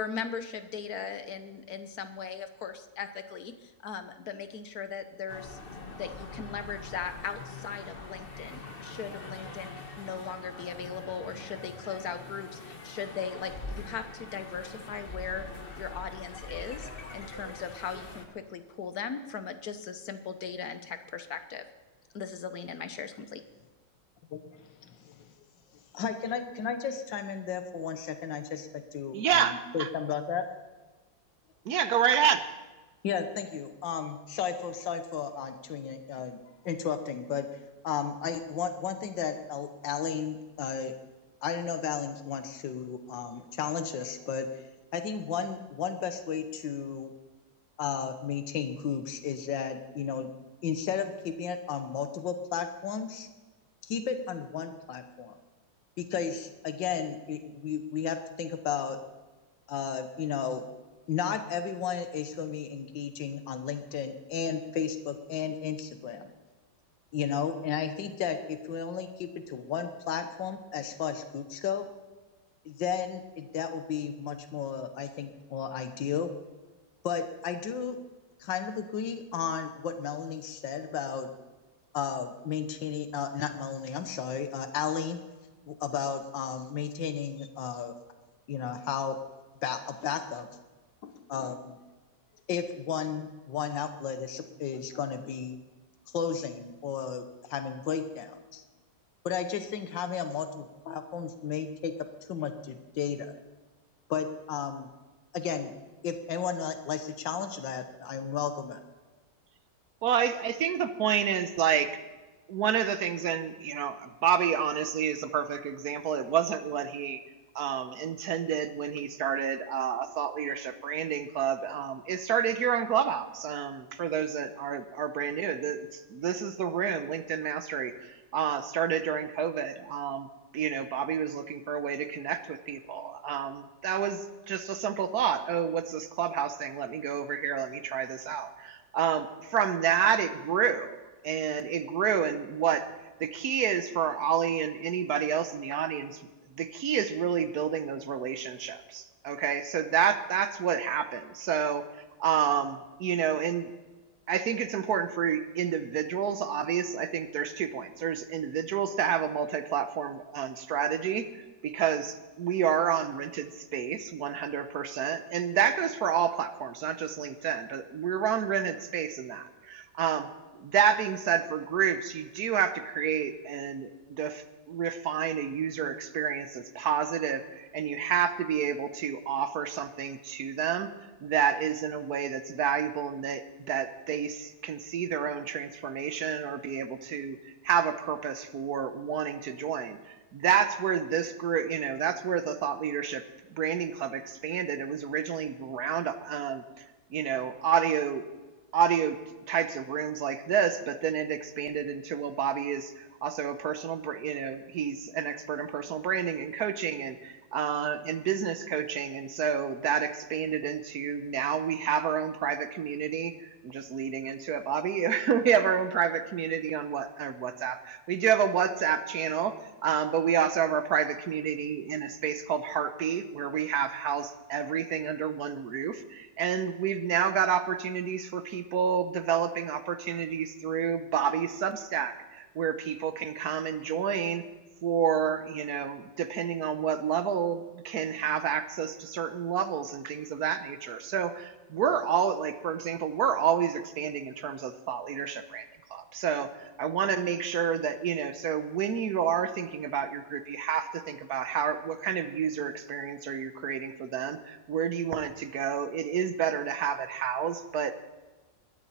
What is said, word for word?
membership data in, in some way, of course, ethically, um, but making sure that there's that you can leverage that outside of LinkedIn. Should LinkedIn no longer be available, or should they close out groups? Should they, like, you have to diversify where your audience is in terms of how you can quickly pull them from a, just a simple data and tech perspective. This is Aline, and my share is complete. Hi, can I can I just chime in there for one second? I just like to yeah um, say something about that. Yeah, go right ahead. Yeah, thank you. Um, sorry for sorry for uh, doing, uh, interrupting, but um, I one one thing that Aline, uh, I don't know if Aline wants to um, challenge this, but I think one one best way to uh, maintain groups is that, you know, instead of keeping it on multiple platforms, keep it on one platform. Because again, it, we we have to think about, uh, you know. Not everyone is going to be engaging on LinkedIn and Facebook and Instagram, you know, and I think that if we only keep it to one platform as far as groups go, then that would be much more, I think, more ideal. But I do kind of agree on what Melanie said about uh, maintaining, uh, not Melanie, I'm sorry, uh, Aline, about um, maintaining, uh, you know, how ba- a backup. Um, if one one outlet is, is going to be closing or having breakdowns. But I just think having a multiple platforms may take up too much data. But um, again, if anyone likes to challenge that, I welcome it. Well, I, I think the point is, like, one of the things, and, you know, Bobby honestly is the perfect example. It wasn't what he Um, intended when he started uh, a thought leadership branding club. Um, it started here on Clubhouse. Um, for those that are, are brand new, this, this is the room. LinkedIn Mastery uh, started during COVID. Um, you know, Bobby was looking for a way to connect with people. Um, that was just a simple thought. Oh, what's this Clubhouse thing? Let me go over here. Let me try this out. Um, from that, it grew and it grew. And what the key is for Ali and anybody else in the audience, the key is really building those relationships. Okay, so that that's what happened. So, um, you know, and I think it's important for individuals. Obviously, I think there's two points. There's individuals to have a multi-platform um, strategy, because we are on rented space one hundred percent. And that goes for all platforms, not just LinkedIn, but we're on rented space in that. Um, that being said, for groups, you do have to create and def- refine a user experience that's positive, and you have to be able to offer something to them that is in a way that's valuable and that, that they can see their own transformation or be able to have a purpose for wanting to join. That's where this group, you know, that's where the Thought Leadership Branding Club expanded. It was originally around, um, you know, audio audio types of rooms like this, but then it expanded into, well, Bobby is also a personal, you know, he's an expert in personal branding and coaching and uh, and business coaching. And so that expanded into, now we have our own private community. I'm just leading into it, Bobby. We have our own private community on what uh, WhatsApp. We do have a WhatsApp channel, um, but we also have our private community in a space called Heartbeat, where we have housed everything under one roof. And we've now got opportunities for people, developing opportunities through Bobby's Substack, where people can come and join for, you know, depending on what level, can have access to certain levels and things of that nature. So we're all, like, for example, we're always expanding in terms of the Thought Leadership Branding Club. So I want to make sure that, you know, so when you are thinking about your group, you have to think about how, what kind of user experience are you creating for them? Where do you want it to go? It is better to have it housed, but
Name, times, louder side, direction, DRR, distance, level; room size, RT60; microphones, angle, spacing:
voice 1, 0.0-5.6 5.9-15.4 15.8-21.7 22.1-23.4, left 7 dB, 60° left, 10 dB, 1.5 m, -38 dB
sound 1, 5.3-18.2, left 3 dB, 35° left, 1.4 m, -43 dB
voice 2, 24.3-25.3 25.9-30.4 33.0-36.4 36.6-37.5 37.8-40.9 41.4-44.5 44.9-47.1 47.8-50.3 50.6-53.3 53.8-55.3 56.0-59.0 59.7-60.7 61.1-66.3 67.1-71.9 72.6-76.3 77.0-78.0 78.4-81.3 81.9-85.2 85.7-87.9 88.5-89.2 89.6-90.5 91.0-91.8 92.5-95.6 96.1-97.2 97.5-98.6 99.2-101.9 102.3-103.3 104.1-104.9 105.3-105.7 106.0-108.8, left 7 dB, 75° left, 9 dB, 1.7 m, -33 dB
voice 3, 29.1-29.9 31.6-32.4 110.0-111.9 112.5-117.2 117.5-130.3 130.5-142.8 143.2-146.2 146.5-151.8 152.2-153.7 154.3-161.3 161.6-170.3 170.6-180.9 181.2-193.2 193.5-196.6 197.1-198.2 198.7-199.2 199.5-219.5 219.8-234.4 234.8-257.9, right 8 dB, 60° right, 11 dB, 1.3 m, -29 dB
20.0 x 13.5 x 4.3 m, 1.2 s
omnidirectional pair, 2.0 m